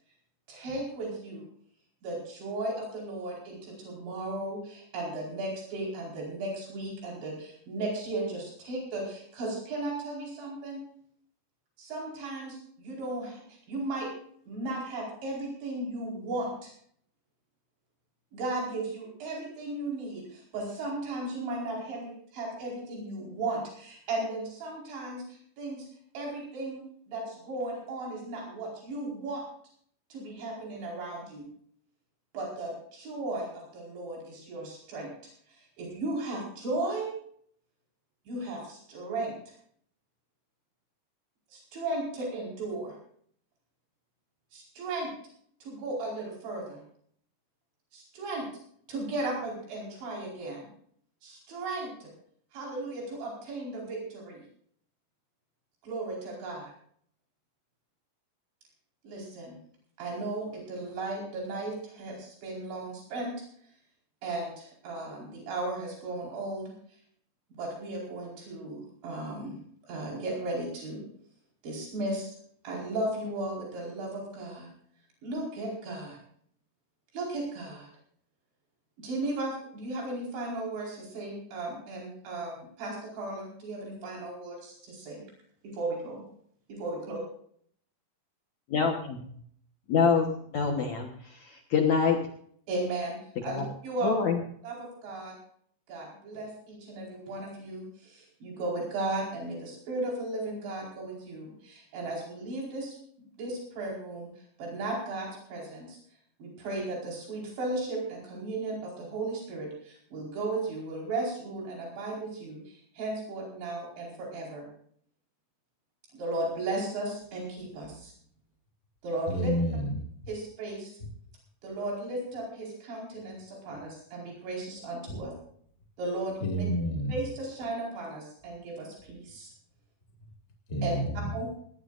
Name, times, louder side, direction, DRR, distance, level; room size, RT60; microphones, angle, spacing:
voice 1, 0.5-1.5 2.0-10.8 11.8-14.1 14.5-16.7 18.3-25.9 26.1-29.4 30.1-31.4 32.3-35.1 35.5-37.1 38.3-39.3 41.5-43.0 44.5-45.1 45.6-46.8 47.9-48.5 48.9-50.7 51.2-52.1 52.5-54.4 55.8-56.7 59.0-59.6 60.0-63.3 64.2-66.7 67.6-69.6 69.9-71.0 71.6-72.3 72.6-74.7 75.2-76.2 77.1-77.9 79.0-85.2 85.6-86.2 86.7-87.2 92.7-94.2 94.6-95.4 95.9-103.0 103.4-104.3 104.6-106.0 106.4-114.7 116.1-118.1 119.0-119.5 120.3-120.9 121.6-125.3 126.0-126.7 127.1-129.5 130.8-131.0 131.3-131.5, right 2 dB, 85° right, -2 dB, 7.1 m, -35 dB
voice 2, 88.7-89.3 89.9-92.2 93.4-93.6 94.0-94.4, left 5 dB, 65° left, 2 dB, 1.8 m, -26 dB
voice 3, 119.3-119.9 125.1-125.2 126.4-127.1 130.7-131.3, equal, 30° left, 1 dB, 1.3 m, -29 dB
19.5 x 18.5 x 2.6 m, 0.62 s
omnidirectional pair, 5.0 m